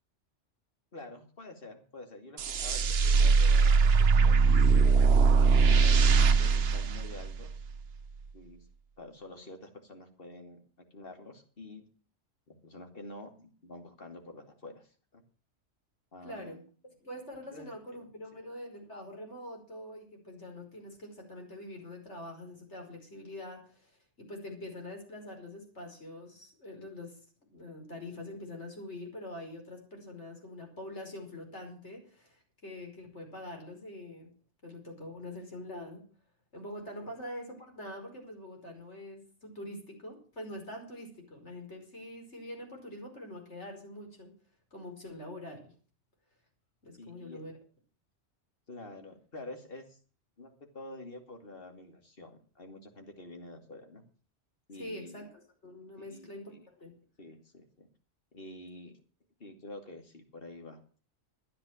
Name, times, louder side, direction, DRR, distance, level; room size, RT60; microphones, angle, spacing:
voice 1, 0.9-4.9 5.4-7.6 8.3-8.7 9.0-10.6 10.9-11.8 12.5-15.2 16.1-16.6 17.5-17.7 37.0-37.1 47.0-47.4 48.7-50.0 50.4-54.0 54.7-55.2 56.0-56.6 57.2-57.9 58.3-58.9 59.4-60.8, left 2 dB, 50° left, 4 dB, 2.7 m, -48 dB
sound 1, 2.4-7.7, right 5 dB, 60° right, 1.0 m, -22 dB
voice 2, 16.2-16.6 17.0-27.2 27.5-34.3 34.6-36.1 36.5-44.4 44.7-45.7 46.8-47.5 54.8-56.9, left 1 dB, 70° left, 1 dB, 5.5 m, -44 dB
13.0 x 10.5 x 6.4 m, 0.41 s
omnidirectional pair, 1.2 m